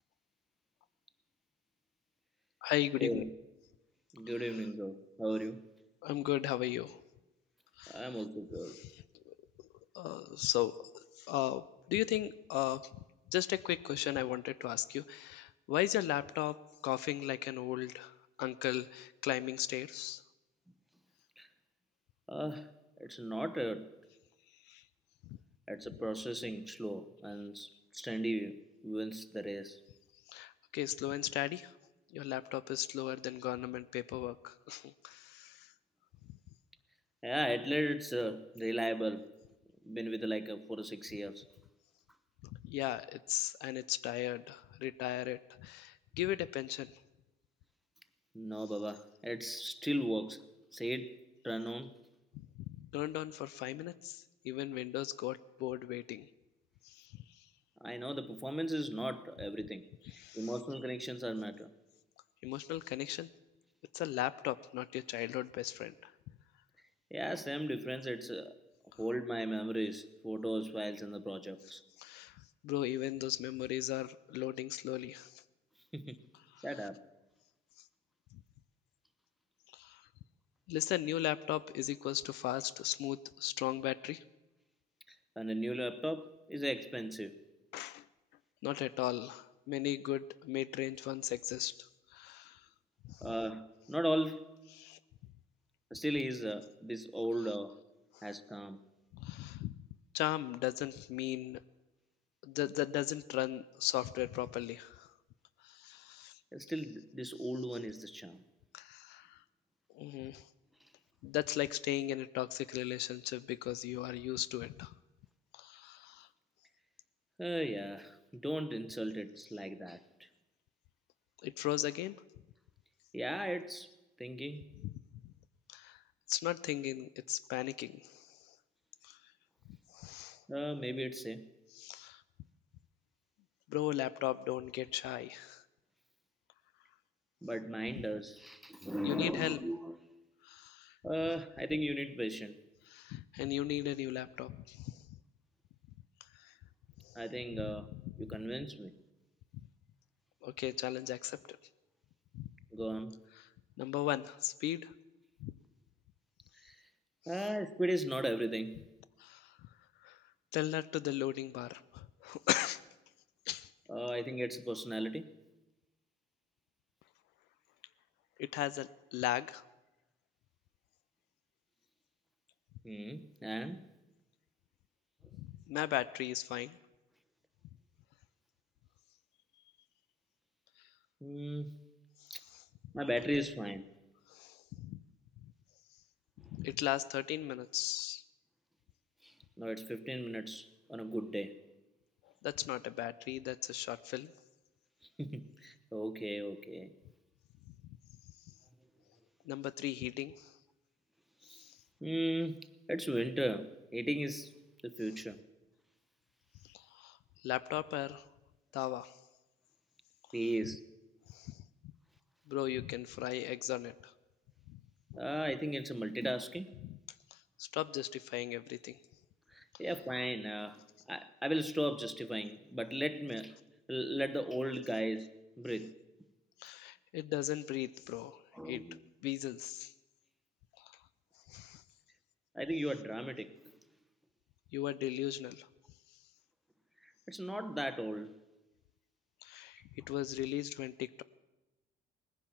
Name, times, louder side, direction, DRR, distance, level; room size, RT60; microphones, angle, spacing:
voice 1, 2.6-3.2 4.3-4.6 6.0-7.0 7.8-8.2 8.6-9.3 9.9-13.0 13.3-16.6 16.8-20.2 24.6-24.8 25.2-25.4 30.3-31.8 32.1-35.7 36.3-36.4 42.5-47.0 52.3-56.3 56.8-57.5 60.0-60.6 62.4-63.3 63.9-66.1 68.9-69.0 72.0-75.4 76.3-76.9 77.8-77.9 78.3-78.4 79.7-80.1 80.7-84.2 87.7-88.1 88.6-92.7 93.0-93.3 94.7-95.0 98.1-98.4 99.1-99.7 100.1-101.6 102.4-105.1 105.6-106.7 108.7-109.4 109.9-110.5 111.2-114.9 115.5-116.3 121.4-122.2 124.8-124.9 125.2-125.3 125.7-126.0 126.3-128.6 129.0-129.2 129.9-130.4 131.7-132.2 133.7-135.6 137.9-138.0 139.0-139.6 140.4-141.0 142.8-145.0 146.2-146.5 147.0-147.2 147.5-148.4 150.4-151.6 152.3-152.5 153.4-153.5 153.8-154.9 155.4-155.5 157.2-157.5 159.2-159.7 160.0-160.2 160.5-162.8 163.5-163.7 168.4-169.6 175.3-176.8 180.8-180.9 182.2-182.9 184.3-185.0 185.4-185.5 186.5-188.2 192.4-194.3 197.7-198.0 198.5-198.6 199.5-200.6 201.6-201.8 206.6-208.3 208.7-209.2 211.3-211.6 212.5-214.1 214.7-214.8 215.1-215.2 216.8-217.0 217.3-219.0 219.7-219.9 226.6-228.8 229.2-229.9 230.8-231.0 231.5-231.8 234.7-235.7 239.4-241.2, left 15 dB, 85° left, 17 dB, 0.5 m, -37 dB
voice 2, 4.1-5.6 7.9-8.8 21.4-21.5 22.3-22.7 23.0-23.9 25.7-28.6 28.8-29.8 37.2-39.2 39.8-41.4 48.3-50.4 50.7-51.2 51.4-51.9 57.8-59.8 60.1-61.7 67.1-68.5 69.0-71.8 75.9-76.2 76.6-77.0 85.4-87.3 93.2-94.6 95.9-97.8 98.2-98.8 106.5-108.4 117.4-120.0 123.1-123.9 124.2-124.7 130.5-131.4 137.4-139.9 141.0-142.5 147.1-147.9 148.2-148.9 152.7-153.1 156.6-156.7 157.3-158.8 163.9-165.3 172.8-173.8 181.2-181.8 182.3-182.4 182.9-183.8 189.6-191.5 195.2-196.9 201.5-201.6 202.0-202.6 202.9-204.5 204.8-205.4 210.3-210.8 215.2-216.7 219.5-220.8 221.1-223.6 223.9-225.3 225.6-225.9 228.6-229.0 232.5-233.5 237.0-238.3, equal, ahead, 11 dB, 1.0 m, -37 dB
18.5 x 10.0 x 7.2 m, 1.0 s
cardioid pair, 110°, 17 cm